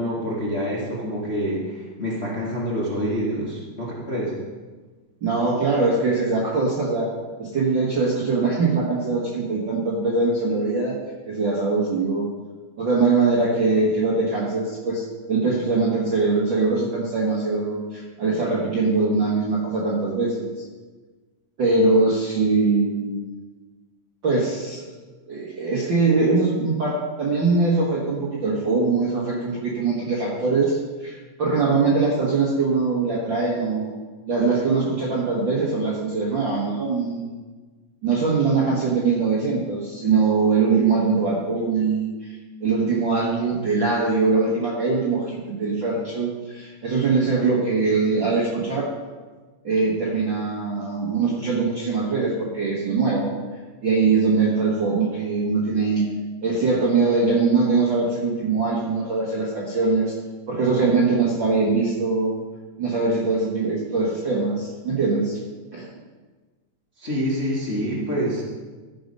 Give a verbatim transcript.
no, porque ya esto como que me está cansando los oídos, ¿no crees? No, claro, es que es esa cosa, o sea, es que el hecho de escuchar una misma canción ochenta y tantas veces en un solo día, eso ya es abusivo. O sea, no hay manera que, que no te canses, pues, el, especialmente el cerebro, el cerebro se cansa demasiado al estar repitiendo una misma cosa tantas veces. Pero sí, pues, eh, es que eso es un par- también eso afecta un poquito el FOMO, eso afecta un poquito un montón de factores, porque normalmente las canciones que uno le atraen o las, las que uno escucha tantas veces son las canciones nuevas, no son, no son una canción de mil novecientos sino el último álbum de Bad Bunny, el último álbum de Eladio, la última, el último hit del Fercho. Eso suele ser lo que al escuchar eh, termina uno escuchando muchísimas veces porque es lo nuevo. Y ahí es donde entra el FOMO, que uno tiene es cierto miedo de, ya no, de no saberse el último álbum, no saberse las canciones, porque socialmente no está bien visto no saberse todo ese, tipo- todos esos temas. ¿Me entiendes? Sí, sí, sí, pues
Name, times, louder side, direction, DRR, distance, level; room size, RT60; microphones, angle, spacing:
voice 1, 0.0-4.3 67.0-68.4, equal, 35° left, -6 dB, 1.0 m, -26 dB
voice 2, 5.2-7.1 7.4-10.9 11.2-12.3 12.8-20.6 21.6-23.1 24.2-24.8 25.3-33.9 34.3-37.3 38.0-42.1 42.6-48.9 49.6-53.3 53.8-56.0 56.4-60.1 60.5-62.4 62.8-65.4 65.7-65.9, right 4 dB, 55° right, -4 dB, 1.3 m, -22 dB
14.5 x 5.2 x 5.3 m, 1.3 s
omnidirectional pair, 4.0 m